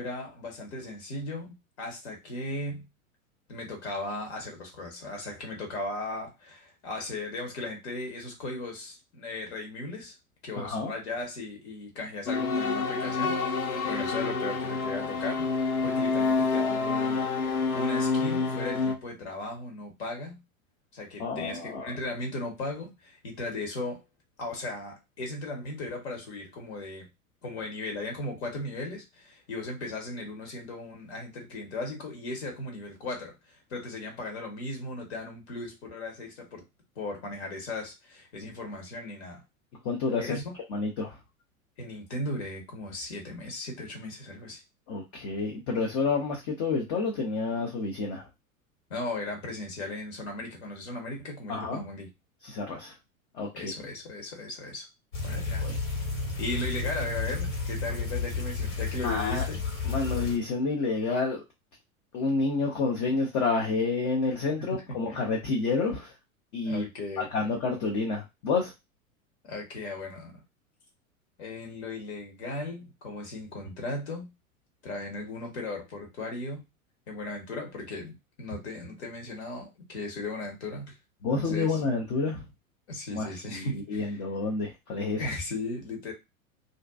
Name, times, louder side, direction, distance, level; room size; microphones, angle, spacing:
voice 1, 0.0-2.8 3.5-10.1 10.4-15.5 15.8-17.2 17.7-20.4 20.9-24.0 24.4-27.1 27.4-36.6 37.0-39.4 40.2-40.5 41.8-44.6 48.9-52.1 53.5-54.9 55.2-55.7 56.4-59.6 65.0-65.2 66.6-67.5 69.5-70.4 71.4-74.3 74.8-76.6 77.1-80.9 81.3-81.8 82.9-84.2 85.1-86.1, left 2 dB, 50° left, 1.0 m, -37 dB
voice 2, 10.6-10.9 21.2-21.9 39.8-40.4 40.7-41.2 44.9-48.3 51.5-51.8 52.4-52.9 53.3-53.7 55.6-55.8 59.0-59.5 59.8-61.4 62.1-66.1 66.5-66.9 67.2-68.7 81.2-82.4 83.1-85.2, left 4 dB, 25° left, 0.4 m, -29 dB
sound 1, 12.3-18.9, left 4 dB, 90° left, 0.5 m, -28 dB
sound 2, 55.1-60.4, left 4 dB, 70° left, 1.5 m, -32 dB
2.5 x 2.2 x 2.2 m
figure-of-eight pair, 90°, 42 cm